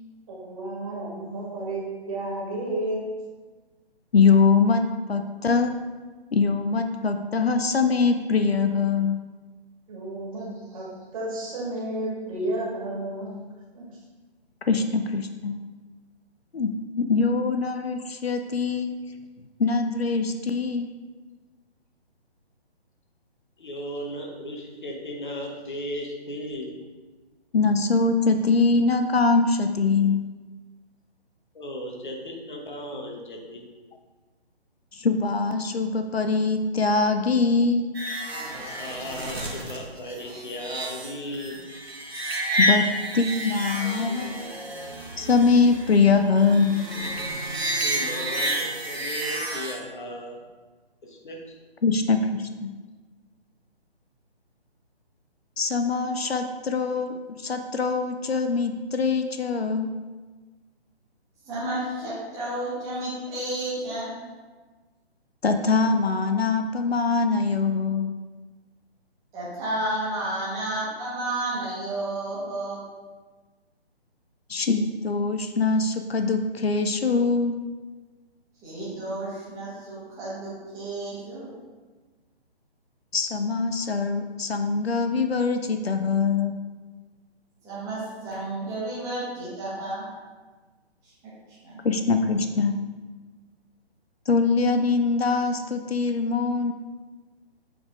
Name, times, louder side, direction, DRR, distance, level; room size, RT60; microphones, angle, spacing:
voice 1, 0.3-3.1 9.9-13.4 13.7-14.0, right 1 dB, 30° right, -4 dB, 1.7 m, -32 dB
voice 2, 4.1-5.7 6.3-9.2 14.7-15.6 16.5-16.7 17.0-18.9 19.6-20.9 27.5-30.2 34.9-37.9 42.6-42.9 43.1-44.4 45.2-46.8 51.8-52.7 55.6-59.9 65.4-68.1 74.5-77.6 83.1-86.6 91.8-92.7 94.3-96.7, left 4 dB, 70° left, 7 dB, 0.6 m, -23 dB
voice 3, 23.6-26.7 31.5-33.6 38.8-41.7 47.8-50.4 51.0-51.4, equal, 50° left, 1 dB, 1.1 m, -36 dB
sound 1, 37.9-49.7, right 1 dB, 70° right, 1.4 m, -30 dB
voice 4, 61.4-64.1 69.3-72.8 78.6-81.5 87.6-90.1 91.6-91.7, right 1 dB, 10° right, -8 dB, 1.3 m, -31 dB
7.6 x 3.9 x 3.7 m, 1.3 s
figure-of-eight pair, 140°, 32 cm